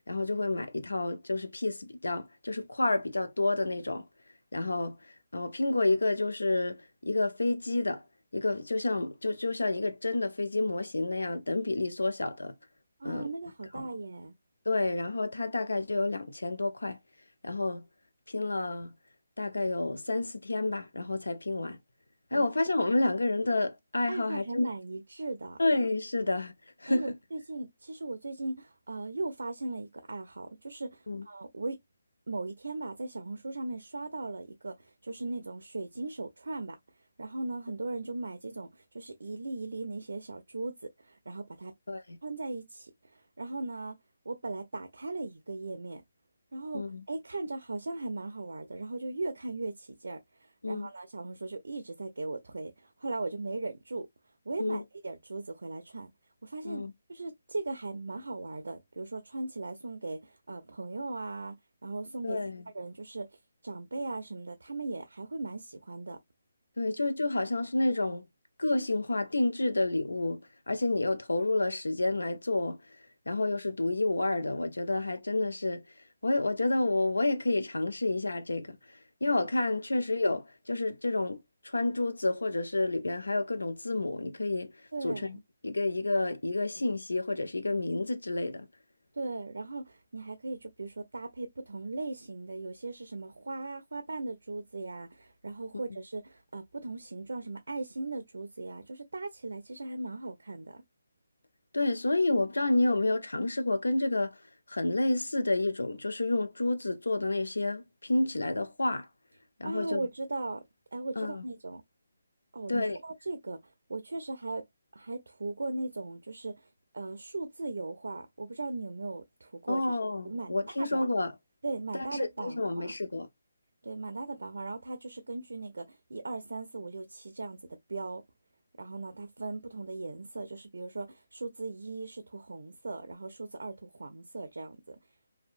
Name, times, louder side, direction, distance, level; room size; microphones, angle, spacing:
voice 1, 0.1-4.1 4.5-5.0 5.3-8.0 8.3-12.5 13.0-13.3 13.7-13.9 14.7-17.0 17.4-17.9 18.3-18.9 19.4-21.8 22.3-24.7 25.6-26.5 26.8-27.1 31.1-31.2 41.9-42.2 46.7-47.0 50.6-50.9 54.6-54.8 56.6-56.9 62.2-62.7 66.8-68.3 68.6-70.4 70.7-72.8 73.3-75.8 76.2-78.8 79.2-84.7 85.0-85.4 85.6-88.7 101.7-104.4 104.7-109.1 109.6-110.1 111.2-111.4 112.7-113.0 119.7-121.3 121.9-123.3, left 2 dB, 80° left, 0.5 m, -29 dB
voice 2, 13.0-14.3 22.3-22.5 24.1-25.6 26.9-31.8 32.3-36.8 37.2-41.7 42.2-44.0 44.3-46.0 46.5-54.1 54.5-56.1 56.4-56.8 57.1-61.5 61.8-62.4 62.7-66.2 84.9-85.4 89.1-100.8 109.6-110.6 110.9-111.8 112.5-114.7 114.9-116.7 116.9-119.9 120.2-121.1 121.6-123.0 123.8-128.2 128.8-135.0, right 2 dB, 70° right, 0.4 m, -38 dB
2.7 x 2.1 x 2.4 m
figure-of-eight pair, 150°, 0 cm